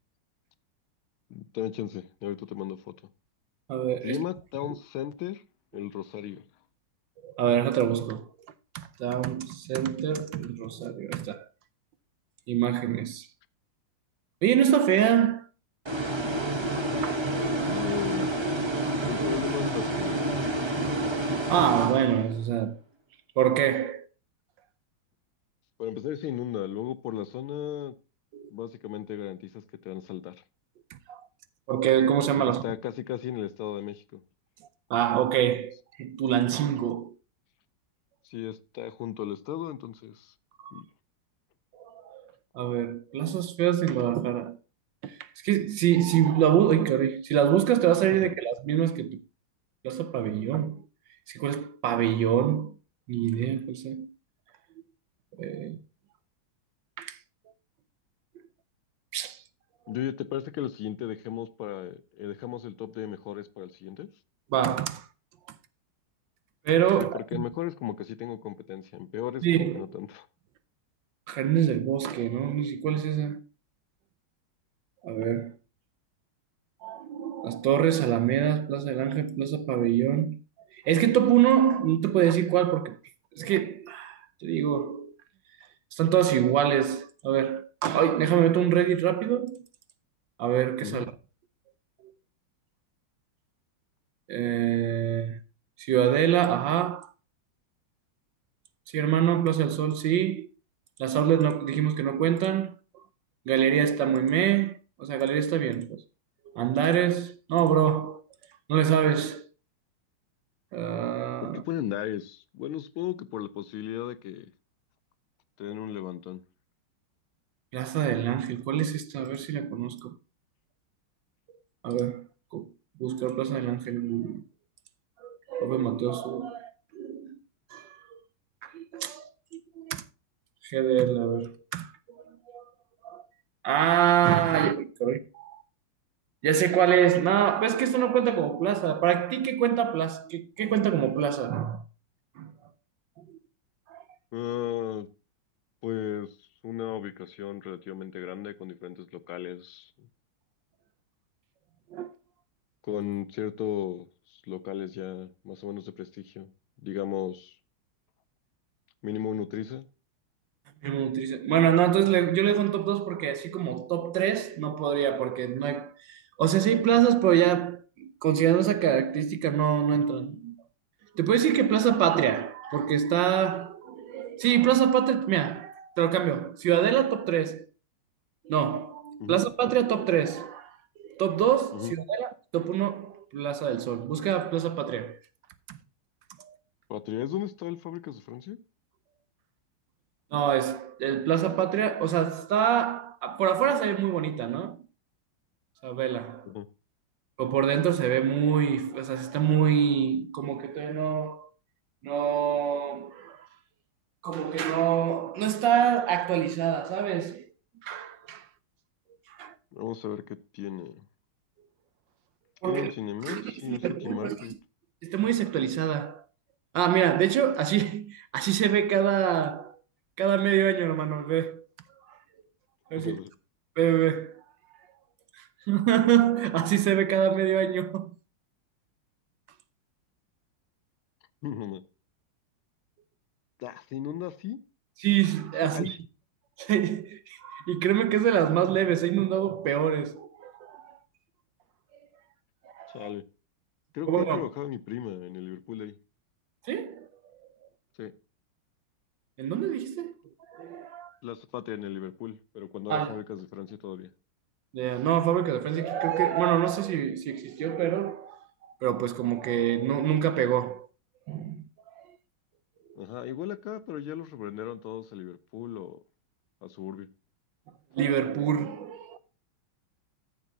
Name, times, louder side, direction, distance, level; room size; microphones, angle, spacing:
voice 1, 1.3-2.9 4.0-5.4 5.7-6.4 17.6-18.3 19.0-20.3 25.8-27.9 28.5-29.4 29.8-30.3 32.3-34.2 38.2-40.3 40.7-40.9 48.2-48.4 59.9-64.1 67.0-70.3 90.8-91.0 111.4-114.5 115.6-116.4 144.3-145.1 145.8-146.3 146.6-149.9 152.9-154.1 154.3-156.5 156.8-157.5 159.0-159.9 179.2-179.4 181.7-181.9 186.9-188.6 196.5-196.7 209.7-210.2 210.5-211.1 212.6-214.5 223.0-223.3 231.4-231.8 233.6-234.6 235.6-235.9 242.9-243.2 243.9-246.0 248.0-248.1 251.2-254.1 263.0-266.0 266.6-267.1, left 12 dB, 85° left, 1.5 m, -35 dB
voice 2, 3.7-4.2 7.2-8.3 8.7-11.4 12.5-13.3 14.4-15.4 17.0-17.2 21.5-22.8 23.4-24.1 28.3-28.5 31.1-31.2 31.7-32.6 34.9-37.1 40.6-40.8 41.8-42.2 42.5-44.6 45.0-45.2 45.4-49.2 49.8-50.8 51.3-52.7 53.1-54.1 55.4-55.8 57.0-57.2 59.1-59.4 64.5-65.1 66.7-67.4 69.4-69.8 71.3-73.4 75.0-75.5 76.8-80.4 80.7-83.0 83.4-85.1 85.9-89.6 90.4-91.1 94.3-95.4 95.8-97.1 98.9-100.5 101.0-102.7 103.5-106.0 106.5-108.2 108.7-109.4 110.7-111.6 117.7-120.2 121.8-122.3 122.5-122.7 123.0-124.4 125.2-127.4 127.7-128.2 128.6-130.0 130.6-131.9 132.5-132.6 133.0-133.2 133.6-135.6 136.4-141.8 142.4-142.5 143.9-144.0 151.9-152.1 160.8-170.6 171.2-177.6 178.5-180.7 181.0-185.2 185.7-185.8 186.4-186.6 190.3-194.8 195.8-196.5 197.4-201.5 202.0-203.5 204.2-207.4 207.8-208.5 209.4-209.5 212.6-212.9 213.3-214.5 215.0-216.2 216.7-219.8 220.2-221.7 222.9-223.2 223.8-224.4 225.4-228.1 235.0-236.0 236.6-240.9 242.7-243.1 244.1-244.5 246.7-247.1 249.4-250.1 250.5-251.1 252.9-253.2 254.7-260.9 261.3-261.6 262.0-262.1 267.9-269.2, right 10 dB, 70° right, 1.2 m, -25 dB
sound 1, 15.8-22.5, right 1 dB, 45° right, 0.3 m, -29 dB
13.0 x 7.2 x 2.7 m
omnidirectional pair, 2.3 m